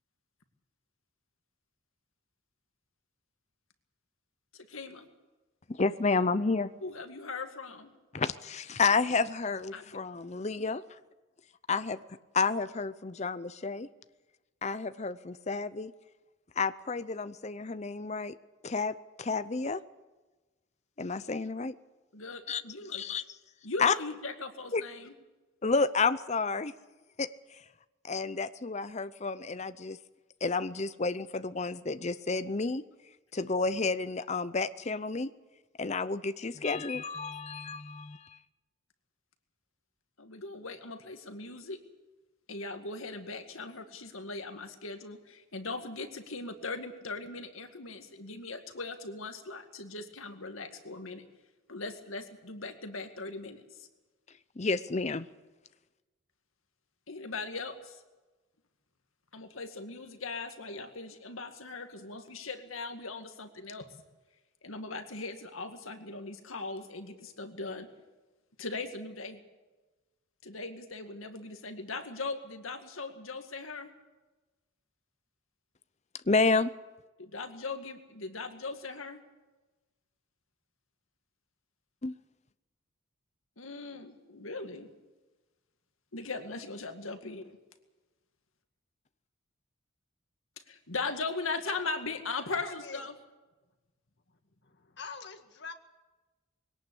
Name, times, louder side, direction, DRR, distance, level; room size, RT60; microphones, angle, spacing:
voice 1, 4.5-5.1 6.8-7.9 9.7-10.0 22.1-23.0 23.6-25.1 40.2-41.8 42.5-51.2 51.7-53.9 57.1-58.0 59.3-63.9 64.6-67.9 68.6-69.4 70.4-73.9 77.2-79.2 83.6-84.9 86.1-87.6 90.7-93.1, left 3 dB, 80° left, 7 dB, 2.1 m, -39 dB
voice 2, 5.7-6.7 8.1-10.8 11.7-12.0 12.3-13.9 14.6-15.9 16.6-18.3 18.6-19.8 21.0-21.8 22.5-22.6 22.9-23.2 23.8-23.9 24.7-24.8 25.6-26.7 27.2-27.3 28.0-30.0 30.4-32.8 33.3-35.3 35.8-38.4 54.6-55.3 76.3-76.7 82.0-82.1, left 4 dB, 35° left, 13 dB, 0.6 m, -30 dB
voice 3, 92.4-93.1 94.6-95.7, left 5 dB, 55° left, 6 dB, 1.8 m, -45 dB
21.5 x 18.0 x 8.4 m, 1.2 s
head